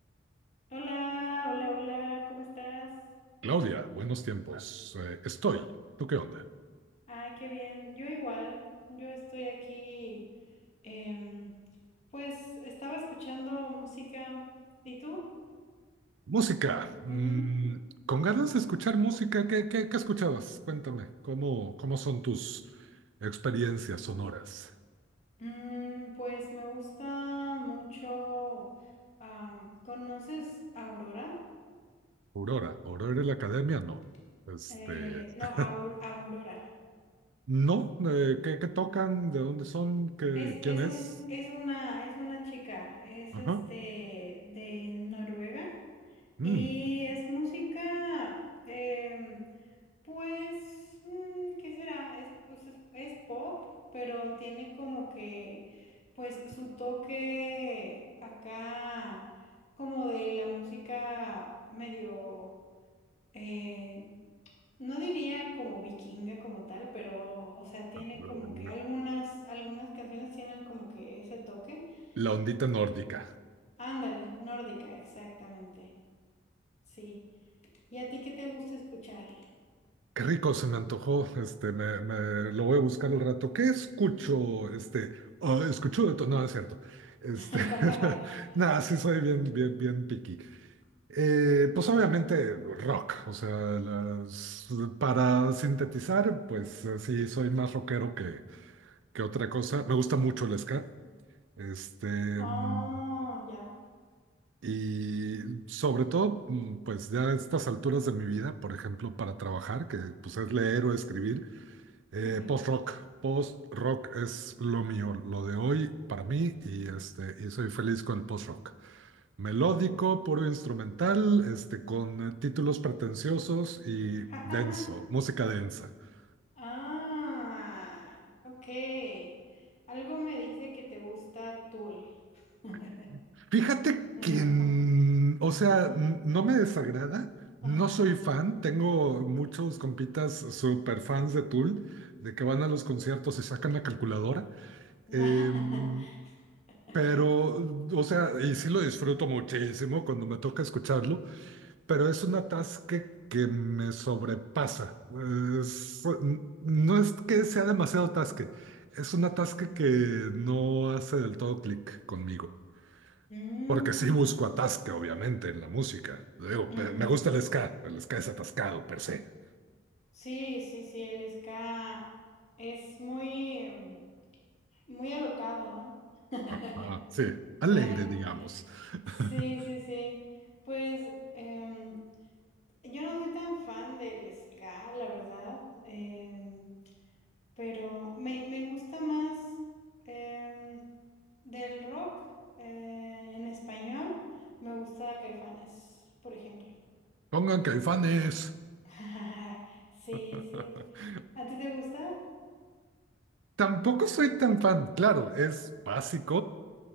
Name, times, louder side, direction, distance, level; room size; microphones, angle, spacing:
voice 1, 0.7-2.9 7.1-8.6 8.9-10.2 10.8-11.5 12.1-14.5 14.8-15.3 17.1-17.5 25.4-28.7 29.2-31.4 34.7-36.7 40.3-45.7 46.4-48.4 48.7-49.4 50.0-53.6 53.9-59.2 59.8-62.5 63.3-64.1 64.8-71.9 73.8-75.9 76.9-77.2 77.9-79.4 87.3-88.1 102.4-103.7 112.2-112.5 124.1-124.9 126.6-129.3 129.9-132.1 132.6-133.1 134.2-134.5 137.6-138.0 145.1-146.3 146.9-147.2 163.3-164.2 166.7-167.1 170.1-172.0 172.6-174.0 174.9-175.9 176.3-176.9 177.7-178.0 178.3-178.5 179.3-180.2 180.6-182.0 182.8-186.7 187.6-189.5 190.1-190.8 191.4-192.2 192.6-194.2 194.6-195.9 196.2-196.7 198.8-200.8 201.3-202.2, equal, 35° left, 2.2 m, -39 dB
voice 2, 3.4-5.7 6.0-6.4 16.3-17.8 18.1-22.6 23.2-24.7 32.4-34.0 34.5-35.2 35.6-35.7 37.5-40.9 43.3-43.6 46.4-46.7 68.1-68.7 72.2-73.3 80.2-90.5 91.1-98.4 99.1-100.9 101.6-102.9 104.6-111.5 112.1-118.6 118.8-119.1 119.4-125.9 133.5-137.3 137.6-144.8 145.1-146.0 146.9-151.6 151.9-162.5 163.7-169.2 176.8-179.3 197.3-198.5 200.3-201.3 203.6-206.4, right 4 dB, 80° right, 0.5 m, -30 dB
11.5 x 9.0 x 4.2 m
head